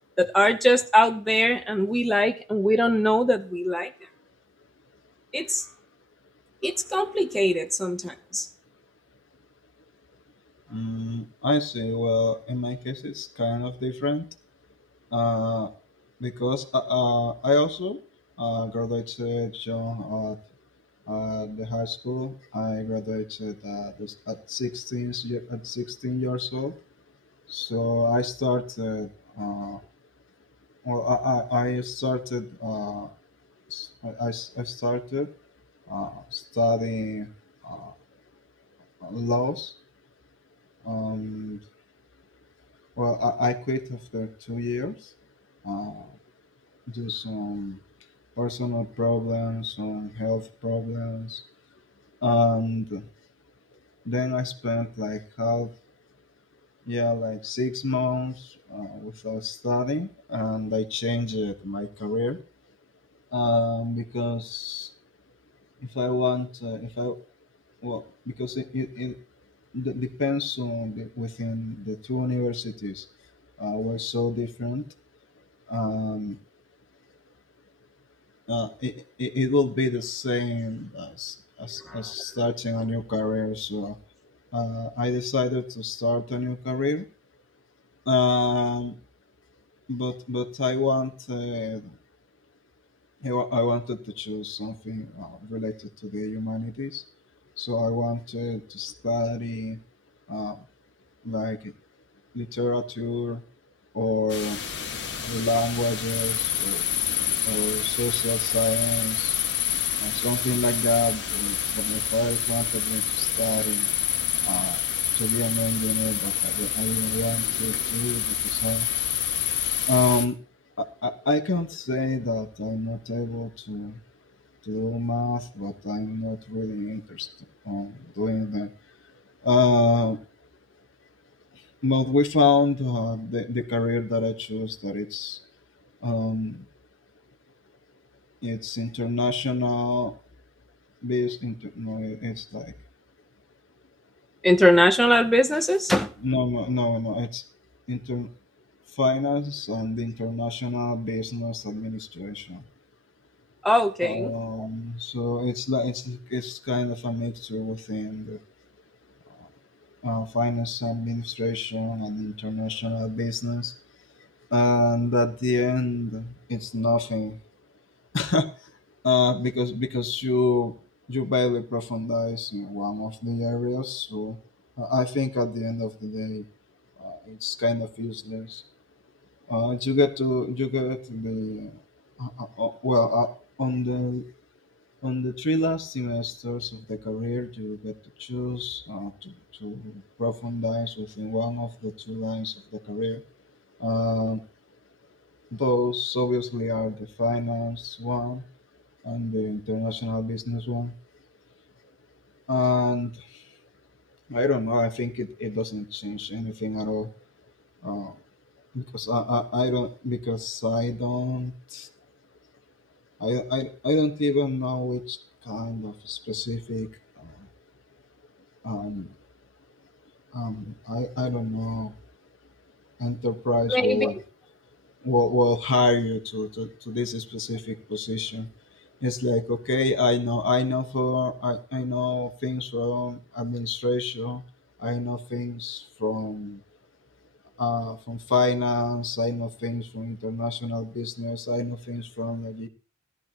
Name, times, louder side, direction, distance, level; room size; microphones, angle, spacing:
voice 1, 0.2-3.9 5.3-5.7 6.6-8.5 81.8-82.0 144.4-146.1 153.6-154.3 154.6-154.7 223.7-224.1, equal, ahead, 0.7 m, -21 dB
voice 2, 10.7-14.2 15.1-15.7 16.2-18.0 18.4-20.4 21.1-26.7 27.5-29.1 29.4-29.8 30.8-33.1 33.7-35.3 35.9-37.3 37.6-37.9 39.0-39.7 40.8-41.6 43.0-45.0 45.6-46.1 46.9-47.8 48.4-51.4 52.2-53.0 54.0-55.7 56.9-58.3 58.7-62.4 63.3-64.9 65.9-67.2 67.8-68.0 68.4-69.1 69.7-73.0 73.6-74.8 75.7-76.4 78.5-78.9 79.2-83.9 84.5-87.0 88.1-88.9 89.9-91.9 93.2-97.0 97.6-99.8 100.3-100.6 101.2-101.7 102.3-103.4 103.9-104.6 105.2-106.8 107.4-109.3 110.0-113.9 114.4-114.8 115.2-118.9 119.9-120.4 120.8-124.0 124.7-127.3 127.6-128.7 129.4-130.2 131.8-135.4 136.0-136.6 138.4-140.1 141.0-142.7 146.2-147.4 147.9-148.3 149.0-152.6 154.0-158.4 160.0-163.7 164.5-167.4 168.1-168.5 169.0-170.7 171.1-174.4 174.8-176.4 177.0-178.6 179.5-181.8 182.2-183.3 183.6-184.2 185.0-187.9 188.2-189.3 189.6-192.5 192.9-193.2 193.8-194.4 195.5-198.4 199.0-200.9 202.5-203.1 204.3-207.1 207.8-208.1 208.7-211.9 213.2-215.2 215.4-216.9 217.2-217.3 218.6-219.1 220.3-221.9 223.0-224.2 225.0-228.5 229.0-234.4 234.8-236.6 237.6-242.7, left 3 dB, 85° left, 1.3 m, -27 dB
sound 1, 104.3-120.3, left 10 dB, 60° left, 1.5 m, -27 dB
17.0 x 13.0 x 3.0 m
head